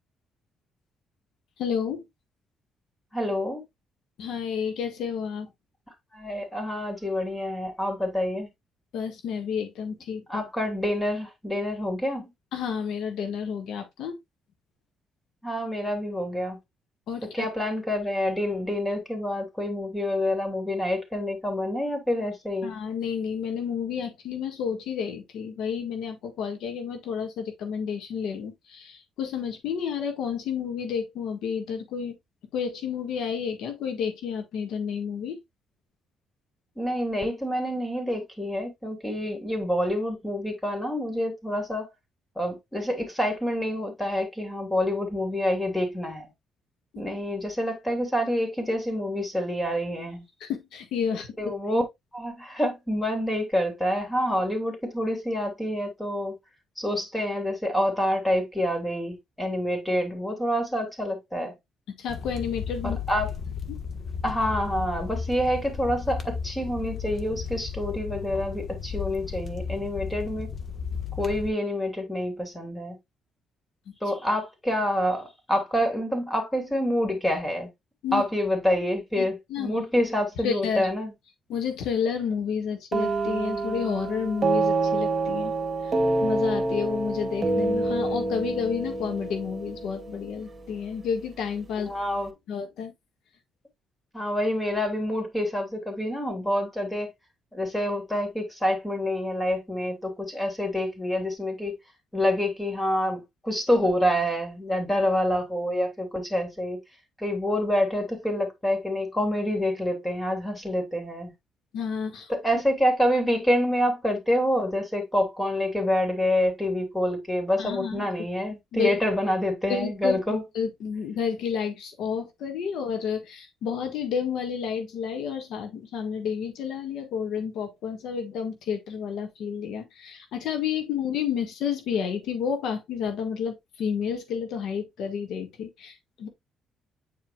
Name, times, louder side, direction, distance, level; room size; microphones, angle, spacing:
voice 1, 1.6-2.0 4.2-5.5 8.9-10.5 12.5-14.2 17.1-17.5 22.6-32.2 32.5-35.4 50.4-51.5 62.0-63.0 63.7-63.8 78.0-78.2 79.2-79.8 80.4-80.9 81.5-85.5 85.8-85.9 86.2-92.0 92.5-92.9 111.7-112.3 117.6-118.0 118.4-119.0 119.7-136.3, left 7 dB, 80° left, 1.5 m, -30 dB
voice 2, 3.1-3.6 6.1-8.5 10.3-12.3 15.4-16.6 17.3-22.7 36.8-41.9 42.4-46.2 47.0-50.2 51.4-51.8 52.1-56.3 56.8-61.5 62.8-63.3 64.2-70.5 71.2-73.0 74.0-77.7 78.1-81.1 91.8-92.3 94.1-97.1 97.5-101.7 102.1-106.8 107.2-111.3 112.4-120.4, left 1 dB, 10° left, 3.1 m, -27 dB
sound 1, 62.1-71.5, left 6 dB, 45° left, 1.2 m, -34 dB
sound 2, 82.9-90.6, right 3 dB, 35° right, 2.1 m, -27 dB
9.0 x 4.8 x 2.3 m
cardioid pair, 90°, 0 cm